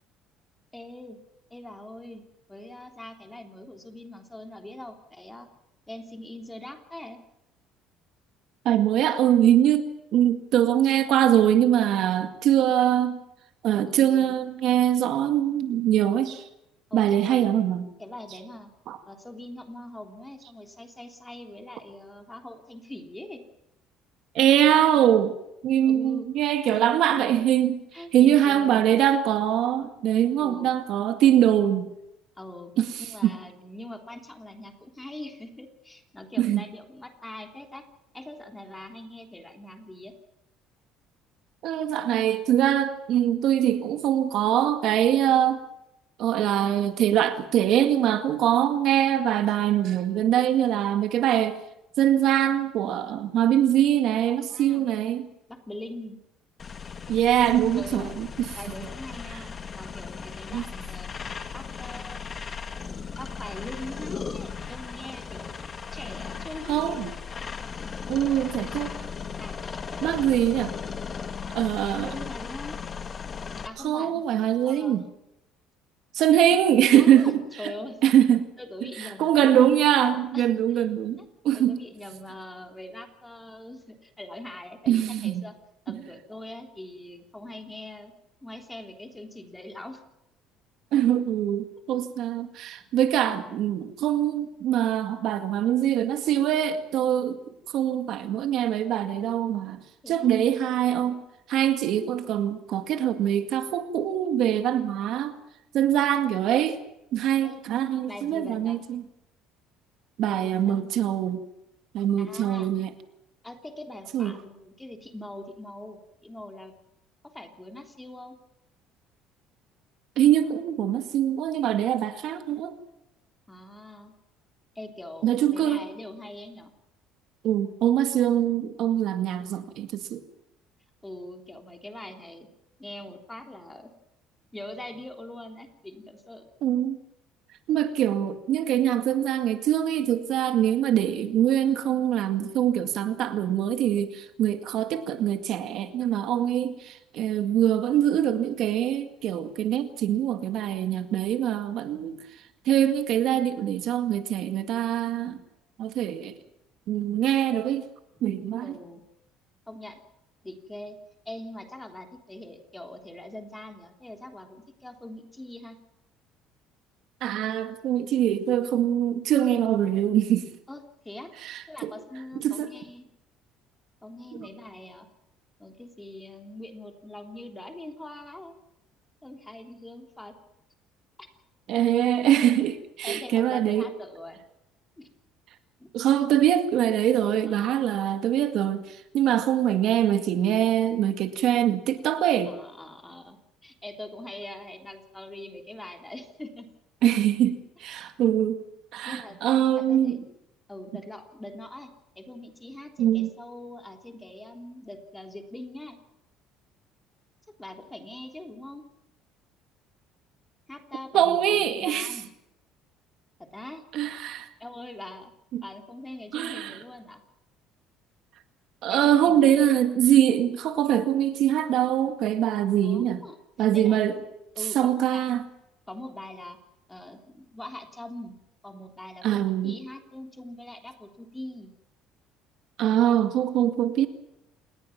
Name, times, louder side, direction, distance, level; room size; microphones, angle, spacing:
voice 1, 0.7-1.2 1.5-5.5 5.9-7.2 13.9-14.4 16.9-17.4 18.0-18.7 19.0-23.4 25.8-26.3 26.7-26.9 27.9-28.9 30.4-30.8 32.4-32.7 33.0-37.8 38.1-40.1 54.5-54.9 55.5-56.2 57.7-58.2 58.6-61.1 61.5-62.2 63.2-65.5 65.9-67.0 68.1-68.4 69.4-69.8 70.1-70.4 71.5-72.8 73.6-74.2 74.6-75.0 76.5-76.6 76.9-78.0 78.6-79.7 80.3-80.8 81.2-81.3 81.5-85.6 85.8-88.1 88.4-90.0 100.0-100.3 107.4-107.6 108.1-108.8 110.2-110.8 112.2-112.7 113.4-116.7 117.2-118.3 123.5-124.1 124.7-126.7 131.0-132.5 132.8-133.9 134.5-136.5 153.3-154.1 158.6-159.0 159.7-160.0 160.4-161.0 161.2-165.8 170.7-171.3 171.7-173.1 174.0-175.1 175.6-178.5 179.2-180.4 181.2-181.3 183.0-184.4 185.0-185.1 185.8-185.9 187.4-188.1 192.5-196.7 197.8-198.1 199.0-200.2 200.7-206.0 207.6-208.9 210.7-212.3 213.4-213.9 214.6-215.3 215.6-217.2 218.9-219.9 220.3-220.5 222.8-223.4 223.7-224.0 224.5-225.3 225.9-226.6 226.9-228.3 228.6-231.7, left 1 dB, 10° left, 3.3 m, -42 dB
voice 2, 8.7-13.2 13.6-16.5 16.9-17.9 18.9-19.0 24.3-25.4 25.6-27.8 28.1-31.9 32.8-32.9 33.2-33.3 36.4-36.6 41.6-45.6 46.2-51.6 52.0-55.2 57.1-58.3 60.5-60.6 66.7-67.1 68.1-69.0 70.0-70.7 71.5-72.1 73.8-75.0 76.1-77.4 78.0-78.5 79.0-81.2 81.4-81.8 84.9-85.4 85.9-86.0 90.9-97.4 97.7-101.2 101.5-105.4 105.7-106.8 107.1-109.0 110.2-111.4 111.9-112.9 114.1-114.4 120.2-122.7 125.2-125.8 127.4-130.2 136.6-137.0 137.7-152.2 152.7-155.4 155.8-156.3 156.9-157.8 158.2-158.8 167.2-170.5 171.4-171.9 172.4-172.7 181.7-183.9 185.9-192.5 197.0-198.6 198.9-200.2 203.0-203.3 211.1-212.2 213.9-214.5 215.5-215.6 216.3-216.8 218.8-223.2 223.6-224.2 224.7-225.4 229.2-229.8 232.8-234.1, right 11 dB, 60° right, 2.0 m, -23 dB
sound 1, 56.6-73.7, left 6 dB, 30° left, 2.0 m, -37 dB
28.0 x 20.0 x 6.0 m
cardioid pair, 135°, 0 cm